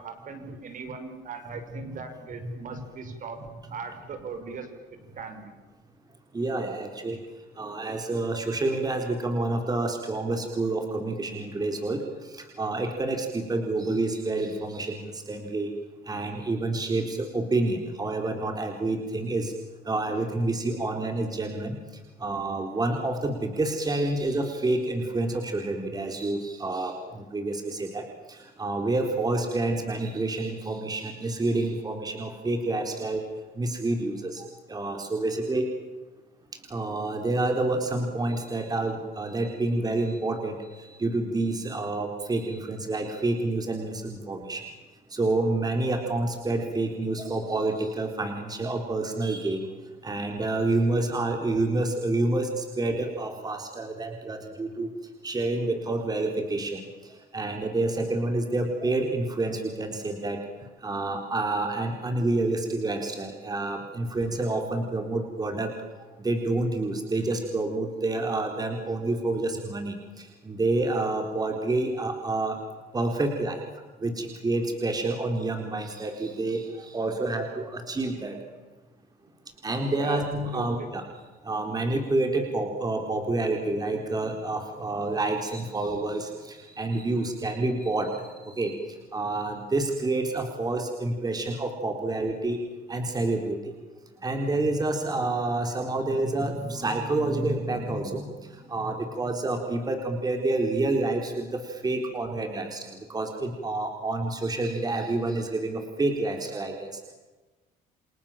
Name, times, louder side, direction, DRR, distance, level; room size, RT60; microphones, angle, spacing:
voice 1, 0.0-3.4 3.7-4.7 5.2-5.6 80.0-80.9, right 5 dB, 50° right, 8 dB, 5.9 m, -39 dB
voice 2, 6.3-7.2 7.6-15.7 16.1-19.5 19.8-21.8 22.2-33.2 33.6-35.7 36.7-44.7 45.1-49.7 50.0-54.9 55.2-60.5 60.8-65.7 66.2-72.6 72.9-73.6 74.0-78.4 79.6-81.0 81.4-88.8 89.1-92.6 92.9-93.7 94.2-107.1, right 2 dB, 25° right, 4 dB, 4.1 m, -28 dB
30.0 x 26.0 x 7.5 m, 1.2 s
cardioid pair, 110°, 17 cm